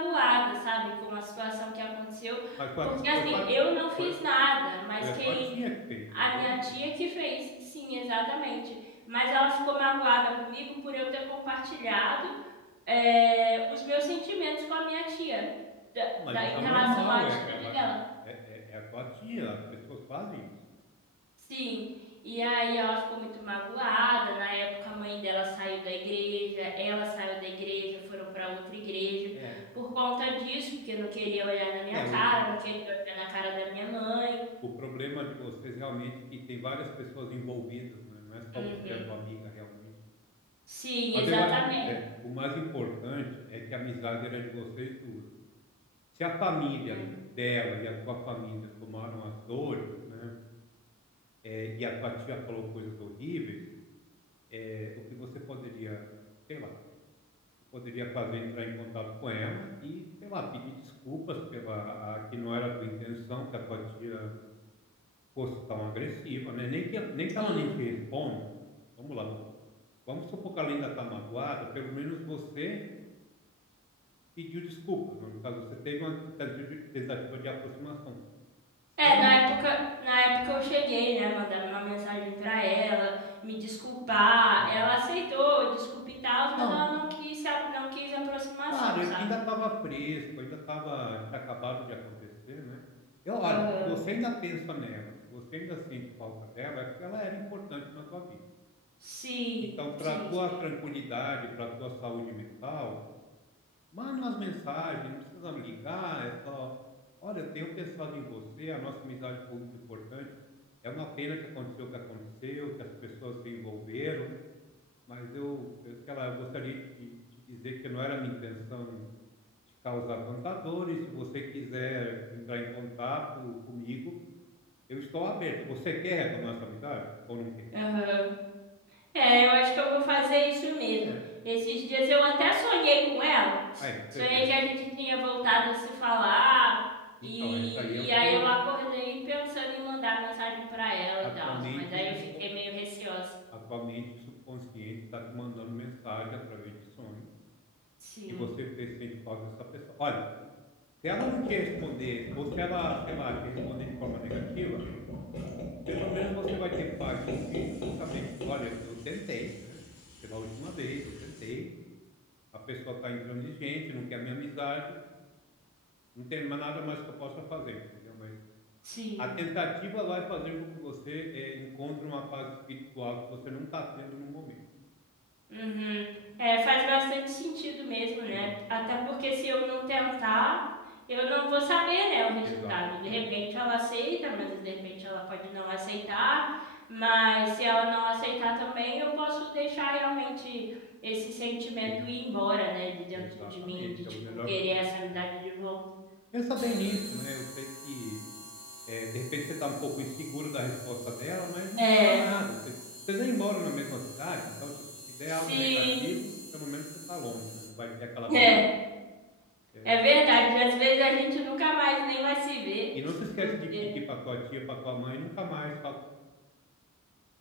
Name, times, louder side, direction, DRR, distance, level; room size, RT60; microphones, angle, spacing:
voice 1, 0.0-5.5 6.1-7.4 7.7-8.7 9.1-12.3 12.9-15.5 15.9-16.1 16.3-17.2 17.7-18.0 21.5-21.8 22.2-34.4 38.5-39.0 40.7-41.9 47.0-47.1 67.4-67.7 79.0-79.7 80.0-89.2 93.4-93.9 99.0-99.8 100.1-100.6 127.7-128.3 129.1-131.1 131.4-133.8 134.2-136.8 137.2-143.2 148.0-148.5 168.8-169.4 175.5-176.0 176.4-180.6 181.1-190.6 191.0-194.0 194.5-195.8 201.8-202.3 205.5-205.9 208.3-208.6 209.8-212.9 213.4-213.9, equal, 45° right, -2 dB, 0.8 m, -28 dB
voice 2, 2.6-2.9 3.2-3.4 4.0-4.1 5.0-6.8 16.2-17.8 18.2-19.6 19.9-20.5 29.3-29.5 31.9-32.5 34.8-39.9 41.1-41.5 41.8-45.3 46.2-47.0 47.4-50.3 51.4-53.6 54.5-56.1 56.5-56.7 57.7-64.3 65.4-68.5 69.0-69.4 70.1-72.8 74.4-78.2 79.0-79.3 84.6-84.7 86.6-86.8 88.7-92.8 93.2-98.4 99.6-103.0 103.9-106.7 107.2-110.3 110.8-112.7 113.0-114.3 115.1-117.1 117.5-119.0 119.8-124.1 124.9-127.0 127.3-127.7 131.0-131.2 133.8-134.5 137.2-138.4 141.2-142.4 143.5-147.3 148.3-149.5 150.0-150.2 151.0-154.8 155.9-159.8 160.2-161.7 162.7-165.0 166.2-168.3 169.2-174.6 178.3-178.5 182.4-183.2 191.8-192.0 193.1-194.5 195.1-195.2 196.3-198.2 198.9-201.8 202.1-202.7 203.1-204.7 205.2-208.3 209.7-209.9 212.9-215.9, left 2 dB, 25° left, 3 dB, 0.3 m, -37 dB
sound 1, 151.0-161.5, left 1 dB, 70° left, 0.8 m, -38 dB
sound 2, 196.5-208.0, equal, 20° right, 1.3 m, -46 dB
3.8 x 2.8 x 3.4 m, 1.1 s
head